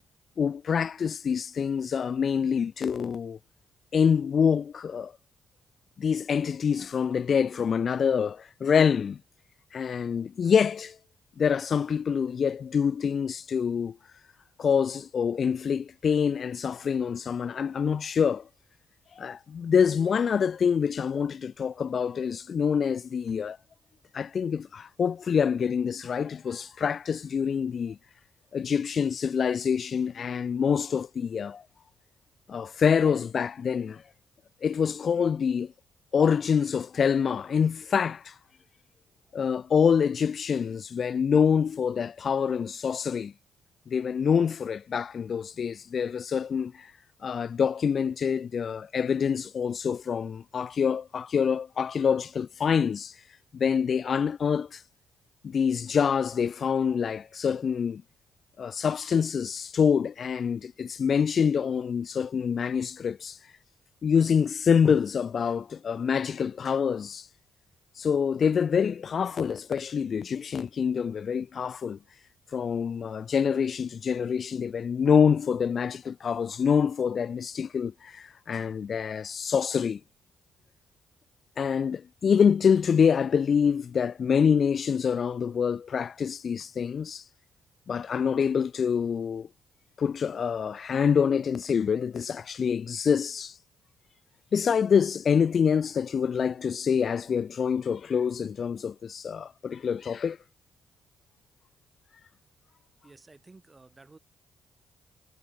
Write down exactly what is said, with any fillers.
who practice these things uh, mainly to invoke uh, these entities from the dead, from another realm. And yet there are some people who yet do things to cause or inflict pain and suffering on someone. i'm, I'm not sure. Uh, there's one other thing which I wanted to talk about is known as the uh, I think, if hopefully I'm getting this right, it was practiced during the Egyptian civilization and most of the uh, uh, pharaohs back then. It was called the origins of Thelma. In fact, uh, all Egyptians were known for their power and sorcery. They were known for it back in those days. There were certain uh, documented uh, evidence also from archeo- archeo- archaeological finds. When they unearthed these jars, they found like certain uh, substances stored, and it's mentioned on certain manuscripts using symbols about uh, magical powers. So they were very powerful, especially the Egyptian kingdom were very powerful. From uh, generation to generation, they were known for their magical powers, known for their mystical and their sorcery. And even till today, I believe that many nations around the world practice these things, but I'm not able to put a hand on it and say whether this actually exists. Beside this, anything else that you would like to say as we are drawing to a close in terms of this uh, particular topic? Yes, I think uh, that was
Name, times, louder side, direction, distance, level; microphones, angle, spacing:
voice 1, 0.4-3.4 3.9-5.1 6.0-9.2 9.7-11.0 11.4-14.0 14.6-18.4 19.2-23.6 24.1-28.0 28.5-31.6 32.5-34.0 34.6-35.7 36.1-38.3 39.3-43.3 43.9-46.9 47.2-53.1 53.5-54.8 55.4-58.0 58.6-63.4 64.0-67.3 68.0-72.0 72.5-80.0 81.6-87.2 87.9-89.5 90.0-93.5 94.5-100.4, left 7 dB, 55° left, 0.5 m, -26 dB
voice 2, 103.0-104.2, right 3 dB, 30° right, 5.6 m, -53 dB
hypercardioid pair, 45°, 0 cm